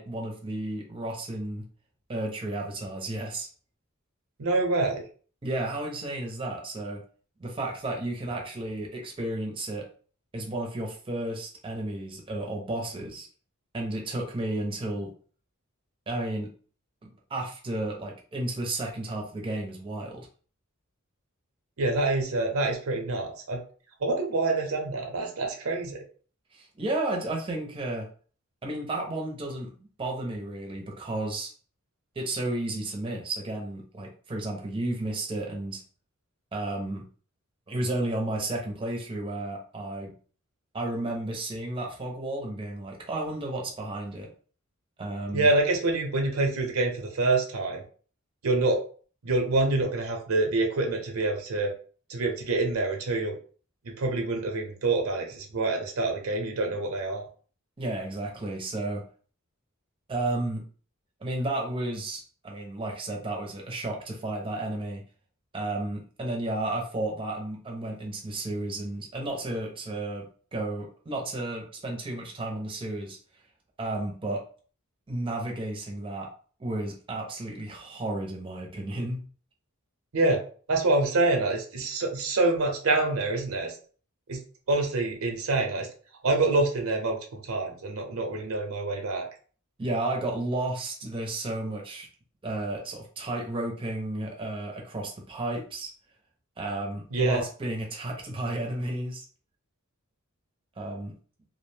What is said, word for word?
One of the Rotten Erdtree avatars, yes. No way. Yeah, how insane is that? So the fact that you can actually experience it as one of your first enemies uh, or bosses, and it took me until, I mean, after like into the second half of the game is wild. Yeah, that is uh, that is pretty nuts. I I wonder why they've done that. That's that's crazy. Yeah, I, I think, uh, I mean, that one doesn't bother me really because it's so easy to miss. Again, like for example, you've missed it, and um, it was only on my second playthrough where I I remember seeing that fog wall and being like, oh, I wonder what's behind it. Yeah, Um, and I guess when you when you play through the game for the first time, you're not you're one you're not going to have the the equipment to be able to to be able to get in there, and two you you probably wouldn't have even thought about it 'cause it's right at the start of the game. You don't know what they are. yeah, exactly. So, um, I mean, that was, I mean, like I said, that was a shock to fight that enemy. Um, and then yeah, I fought that and, and went into the sewers, and and not to to go, not to spend too much time on the sewers, um, but navigating that was absolutely horrid in my opinion. Yeah, that's what I was saying. Like, it's, it's so, so much down there, isn't there? It's, it's honestly insane. Like, it's- I got lost in there multiple times and not not really knowing my way back. Yeah, I got lost. There's so much uh, sort of tight roping uh, across the pipes, um, Yeah, whilst being attacked by enemies. Um,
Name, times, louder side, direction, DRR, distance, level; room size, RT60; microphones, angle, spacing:
voice 1, 0.0-1.7 2.1-3.5 5.4-7.0 7.4-9.9 10.3-13.3 13.7-15.1 16.1-16.5 17.0-20.3 26.5-28.1 28.6-29.7 30.0-31.5 32.2-35.8 36.5-37.1 37.7-40.1 40.7-44.3 45.0-45.5 57.8-59.0 60.1-60.6 61.2-65.0 65.5-73.2 73.8-74.4 75.1-76.3 76.6-79.2 89.8-92.1 92.4-95.9 96.6-99.3 100.8-101.1, right 2 dB, 25° right, 0 dB, 0.5 m, -32 dB
voice 2, 4.4-5.0 21.8-23.6 24.0-26.0 45.3-47.8 48.4-48.8 49.2-51.7 52.1-53.3 53.8-57.2 80.1-80.4 80.7-83.7 84.3-84.4 84.7-85.9 86.2-89.3 97.1-97.4, right 2 dB, 80° right, 3 dB, 0.6 m, -26 dB
2.4 x 2.1 x 3.1 m, 0.42 s
head